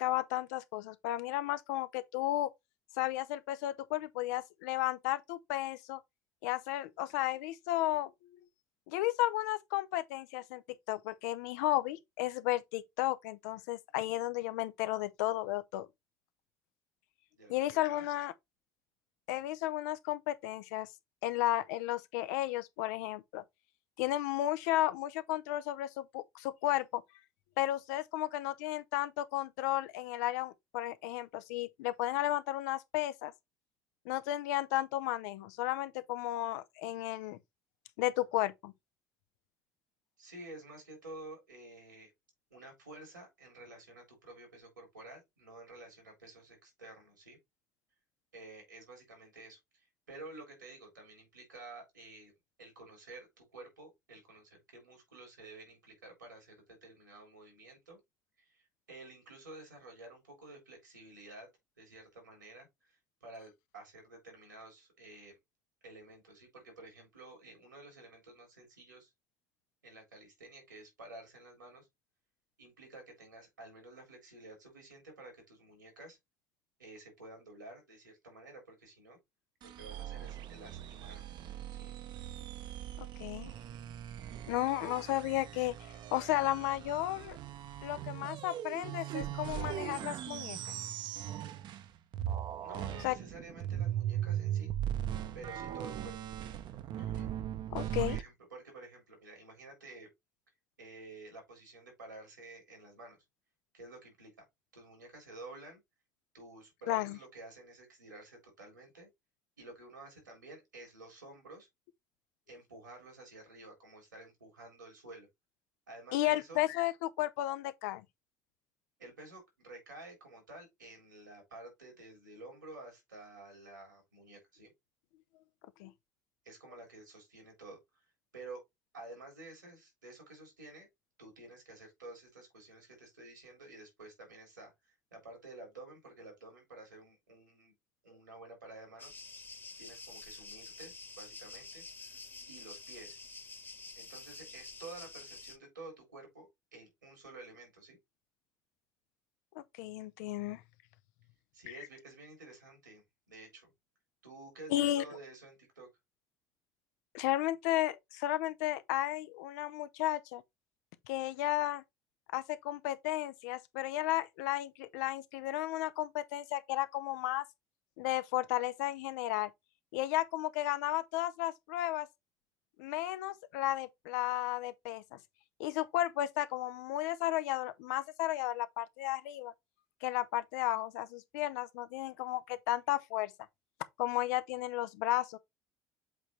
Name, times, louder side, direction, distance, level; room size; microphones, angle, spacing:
voice 1, 0.0-2.5 3.0-6.0 6.4-8.1 8.9-10.6 10.9-15.9 17.5-18.3 19.3-20.9 21.2-23.4 24.0-27.0 27.6-33.3 34.1-37.4 38.0-38.7 83.2-83.5 84.5-85.7 86.1-87.4 87.8-90.8 93.0-93.1 97.7-98.2 106.9-107.2 116.1-118.0 125.8-125.9 149.6-150.6 154.7-155.0 157.1-160.4 161.1-161.8 162.3-167.4 168.0-169.5 169.9-172.1 172.8-175.2 175.6-179.5 180.0-183.3 184.0-185.4, left 15 dB, 70° left, 0.6 m, -33 dB
voice 2, 17.3-18.0 40.2-42.1 42.5-47.4 48.3-52.3 52.6-58.0 58.4-58.6 58.9-61.5 61.8-65.3 65.8-69.1 69.8-71.9 72.6-76.2 76.8-79.2 79.6-81.2 81.7-81.9 92.6-94.7 95.3-96.2 97.1-97.3 97.7-100.1 100.8-103.2 103.7-104.3 104.7-105.8 106.3-109.1 109.6-111.7 112.5-115.3 115.9-116.6 119.0-124.7 126.4-128.0 128.3-128.6 128.9-130.9 131.2-137.7 138.0-139.2 139.8-141.8 142.5-143.2 144.0-148.0 151.5-153.7 154.2-155.9, right 2 dB, 85° right, 3.9 m, -51 dB
sound 1, 79.6-91.9 92.1-98.2, right 11 dB, 50° right, 0.9 m, -39 dB
sound 2, 139.0-145.6, left 3 dB, 20° left, 1.2 m, -48 dB
7.7 x 4.0 x 3.2 m
figure-of-eight pair, 60°, 10 cm